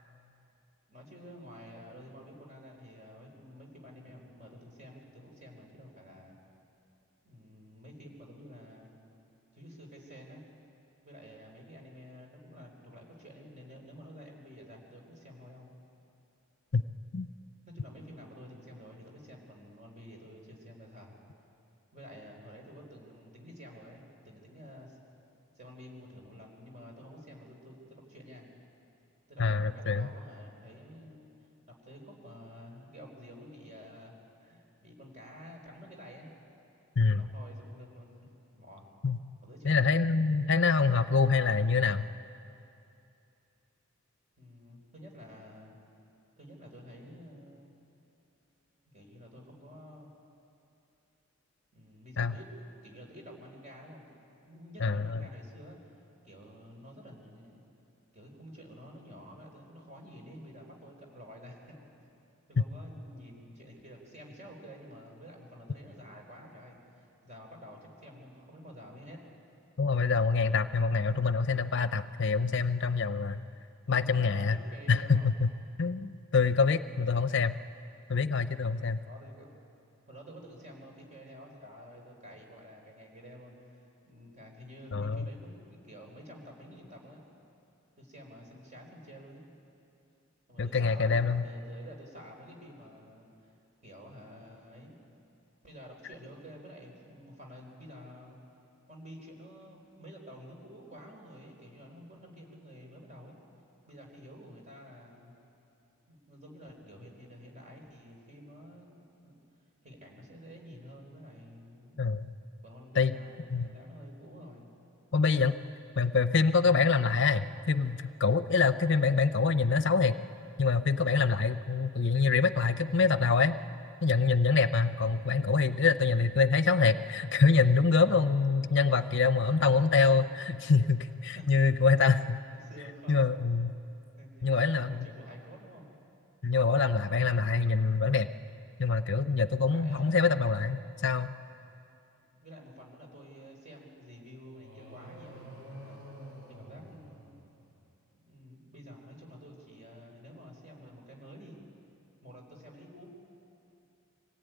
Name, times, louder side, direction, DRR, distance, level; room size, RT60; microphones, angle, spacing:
voice 1, 0.9-6.4 7.2-9.0 9.5-10.4 11.0-15.7 17.7-21.2 21.9-25.0 25.5-28.5 29.3-34.1 34.4-36.3 37.2-38.1 38.5-38.9 39.4-39.8 44.4-45.8 46.4-47.8 48.9-50.1 51.7-52.5 52.8-55.9 56.2-57.6 58.1-62.1 62.5-69.2 73.9-75.3 79.0-79.5 80.1-87.2 88.0-89.5 90.5-93.5 93.8-95.0 95.6-98.4 98.9-103.4 103.9-105.3 106.1-109.4 109.8-112.0 112.6-114.7 129.4-129.9 131.3-131.6 132.6-133.2 134.2-135.9 139.6-140.3 142.3-147.4 148.1-151.6 152.2-153.1, equal, 35° right, 0 dB, 4.5 m, -50 dB
voice 2, 29.4-30.1 37.0-37.2 39.0-39.2 39.6-42.1 52.2-52.3 54.8-55.2 69.8-73.4 73.9-74.6 74.9-75.5 75.8-77.5 78.1-79.0 84.9-85.3 90.6-91.4 112.0-112.3 113.0-113.2 113.5-113.7 115.1-115.6 116.0-120.1 120.6-123.6 124.0-132.4 133.1-133.8 134.4-135.1 136.4-138.3 138.8-141.4, left 4 dB, 60° left, 12 dB, 0.6 m, -25 dB
sound 1, 144.5-147.8, right 1 dB, 85° right, 7.3 m, -49 dB
25.0 x 18.0 x 9.3 m, 2.7 s
head